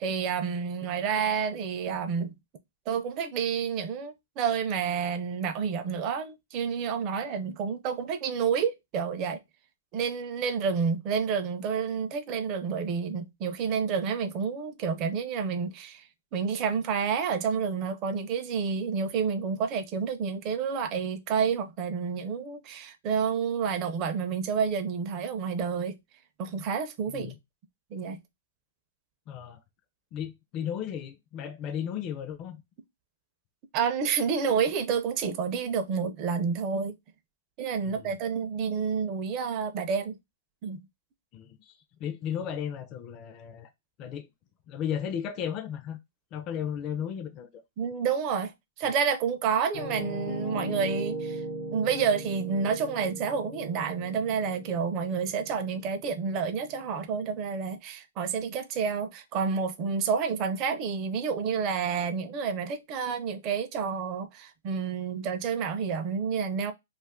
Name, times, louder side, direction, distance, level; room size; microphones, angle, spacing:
voice 1, 0.0-2.3 2.9-9.4 9.9-16.1 16.3-26.0 26.4-27.3 27.9-28.2 33.7-36.9 37.6-40.2 40.6-40.8 47.8-48.5 48.8-51.4 51.7-66.7, right 6 dB, 30° right, 0.5 m, -29 dB
voice 2, 29.3-29.6 30.1-32.6 37.8-38.1 41.3-43.7 44.0-44.3 44.7-46.0 46.3-47.6, left 9 dB, 25° left, 0.4 m, -35 dB
Piano, 49.7-57.6, equal, 70° left, 0.9 m, -39 dB
2.5 x 2.4 x 3.5 m
hypercardioid pair, 155°, 0 cm